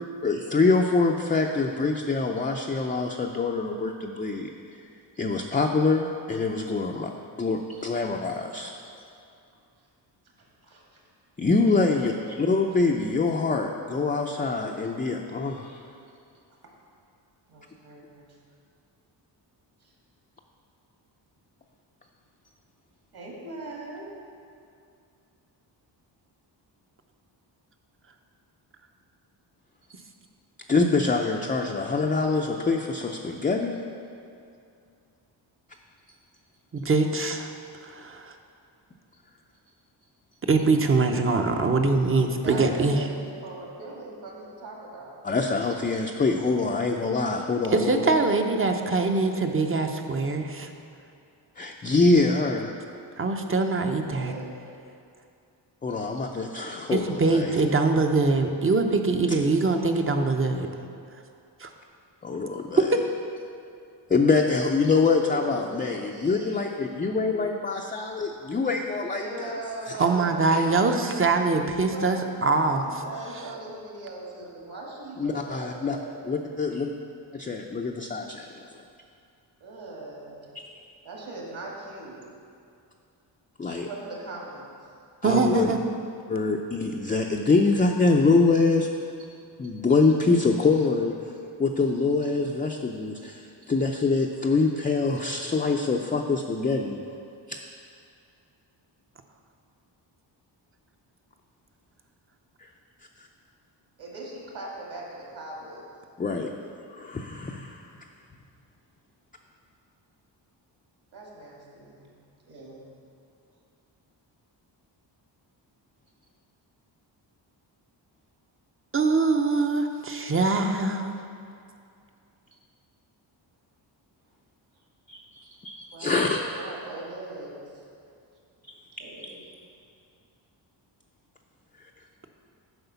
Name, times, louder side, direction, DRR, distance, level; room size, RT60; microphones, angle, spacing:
voice 1, 0.2-4.5 5.2-7.1 7.4-8.7 11.4-15.8 30.7-33.8 45.2-48.2 51.6-52.8 55.8-57.6 62.2-62.9 64.1-69.5 70.5-70.6 75.2-76.0 76.3-76.9 77.5-78.5 83.6-83.9 85.2-85.7 86.3-88.9 89.6-97.0 97.5-97.6 102.6-102.7 103.2-103.3 106.2-106.5 106.9-107.8 125.1-125.2 125.6-126.4 129.2-129.3, left 3 dB, 20° left, 1 dB, 0.4 m, -25 dB
voice 2, 17.5-18.4 19.8-19.9 23.1-24.1 42.4-45.2 54.1-54.5 65.1-66.5 69.1-70.8 71.8-76.3 79.6-80.5 81.0-82.2 83.8-84.7 104.0-105.8 111.1-112.0 112.5-112.9 125.3-125.5 125.9-126.3 126.5-127.8 128.9-129.4, right 2 dB, 55° right, -2 dB, 2.2 m, -40 dB
voice 3, 36.7-37.5 37.8-38.3 40.5-43.0 47.7-50.7 53.2-54.3 56.9-60.7 61.6-61.7 62.9-63.0 70.0-73.0 85.2-85.8 118.9-121.1, right 3 dB, 30° right, 5 dB, 0.7 m, -23 dB
7.9 x 5.0 x 6.9 m, 2.4 s
cardioid pair, 105°, 45 cm